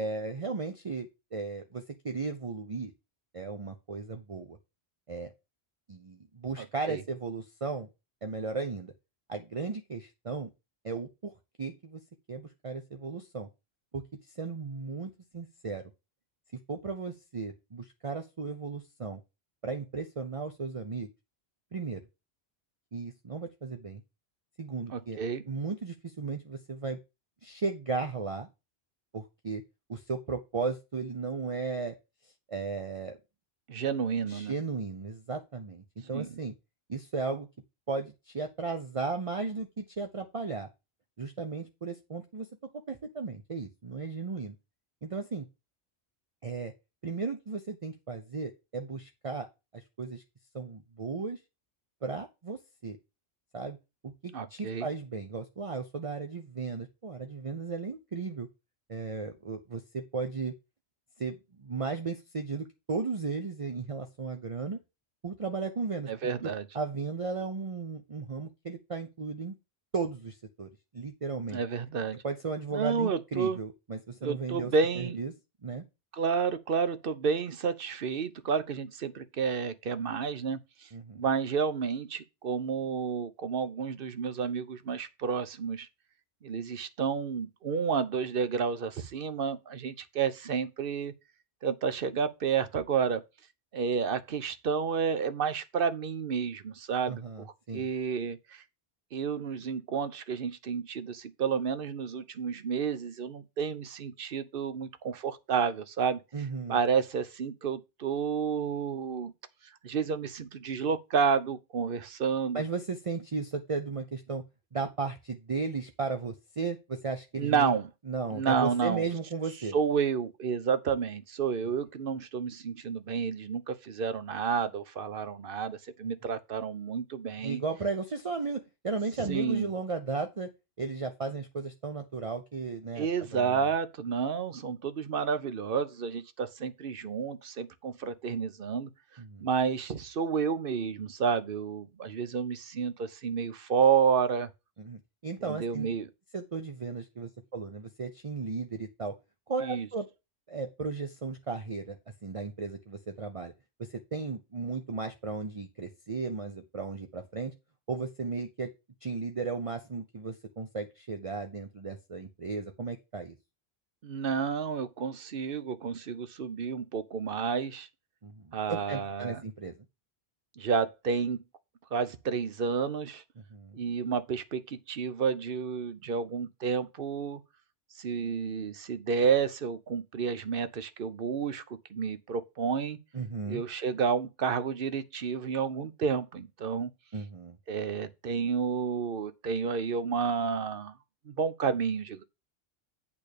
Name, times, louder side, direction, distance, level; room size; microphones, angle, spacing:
voice 1, 0.0-2.9 3.3-4.6 5.1-5.3 5.9-7.9 8.2-8.9 9.3-10.5 10.8-11.3 11.6-12.0 12.3-13.5 13.9-14.0 14.4-15.9 16.7-19.2 19.6-21.1 21.7-22.0 22.9-24.0 24.6-25.2 25.5-27.0 27.4-28.5 29.1-29.6 29.9-32.0 32.5-33.2 34.3-36.5 36.9-37.5 37.9-40.7 41.2-42.5 42.9-44.5 45.0-45.5 46.4-46.7 47.0-49.5 49.7-50.2 50.5-51.4 52.0-53.0 53.5-53.8 54.0-58.5 58.9-60.5 61.2-64.8 65.2-66.1 66.7-69.5 69.9-70.7 70.9-71.6 72.2-75.3 75.6-75.8 80.9-81.2 97.1-97.9 106.3-106.8 112.5-114.4 114.7-117.7 118.1-119.8 127.4-130.5 130.8-133.6 139.2-139.5 144.8-146.0 146.3-149.2 149.5-150.1 150.5-153.5 153.8-157.5 157.9-158.7 159.0-163.4 168.2-169.8 173.5-173.8 183.1-183.6 187.1-187.6, right 4 dB, 35° right, 0.7 m, -35 dB
voice 2, 6.6-7.0 24.9-25.4 33.7-34.5 36.1-36.4 54.3-54.9 66.1-66.7 71.5-72.2 72.7-73.6 74.2-75.2 76.1-80.9 81.1-85.9 86.4-91.1 91.6-93.2 93.7-97.5 97.7-98.6 99.1-106.2 106.7-109.3 109.8-112.6 117.4-117.9 118.3-119.1 119.7-127.6 129.2-129.7 133.0-138.9 139.4-144.5 145.4-146.1 149.6-149.9 164.0-167.9 168.5-169.4 170.6-171.4 171.9-173.2 173.7-177.4 177.9-183.0 183.5-186.9 187.7-191.0 191.3-192.2, right 6 dB, 60° right, 1.0 m, -30 dB
8.5 x 3.5 x 6.5 m
omnidirectional pair, 1.1 m